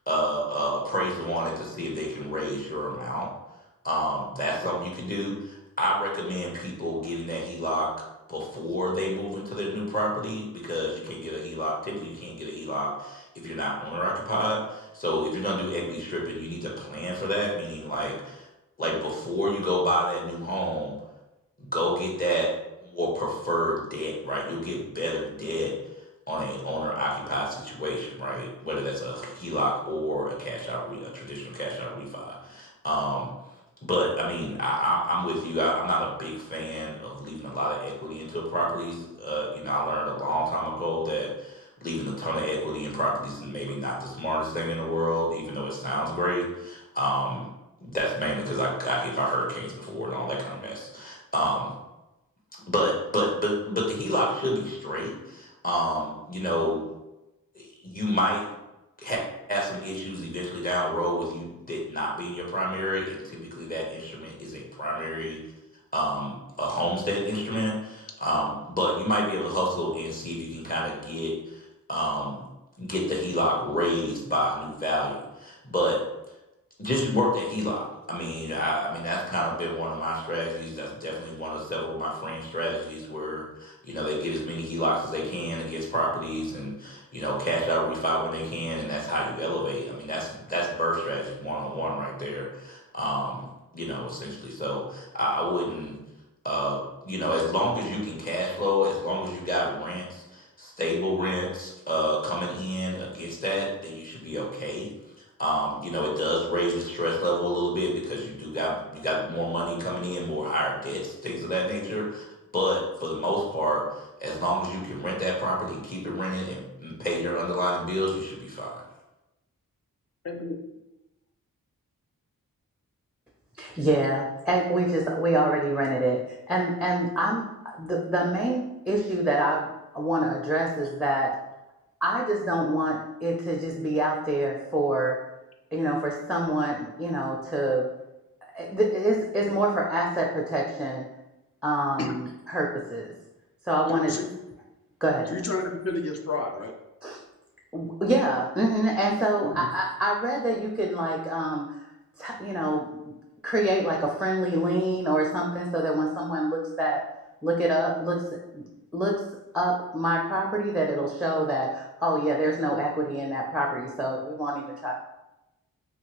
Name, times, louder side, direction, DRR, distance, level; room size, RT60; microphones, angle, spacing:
voice 1, 0.1-3.3 3.8-7.9 8.3-18.5 18.8-20.9 21.6-22.5 22.8-25.7 26.3-33.3 33.8-47.5 47.8-51.7 52.7-56.8 57.5-58.5 59.0-59.2 59.5-65.4 65.9-72.4 72.8-76.0 76.8-93.5 93.7-96.0 96.4-104.9 105.4-112.3 112.5-118.8, equal, 25° left, -2 dB, 0.9 m, -29 dB
voice 2, 123.6-129.7 129.9-131.3 132.0-135.2 135.7-137.9 138.5-141.1 141.6-143.1 143.7-144.2 145.0-145.3 147.0-147.2 147.7-151.7 152.2-153.0 153.4-157.0 157.4-158.2 158.5-158.7 158.9-159.2 159.5-164.9, right 1 dB, 5° right, -1 dB, 0.5 m, -26 dB
voice 3, 143.9-144.3 145.3-146.7 149.6-149.7, left 3 dB, 45° left, 3 dB, 0.6 m, -30 dB
2.7 x 2.5 x 3.0 m, 0.93 s
cardioid pair, 50°, 35 cm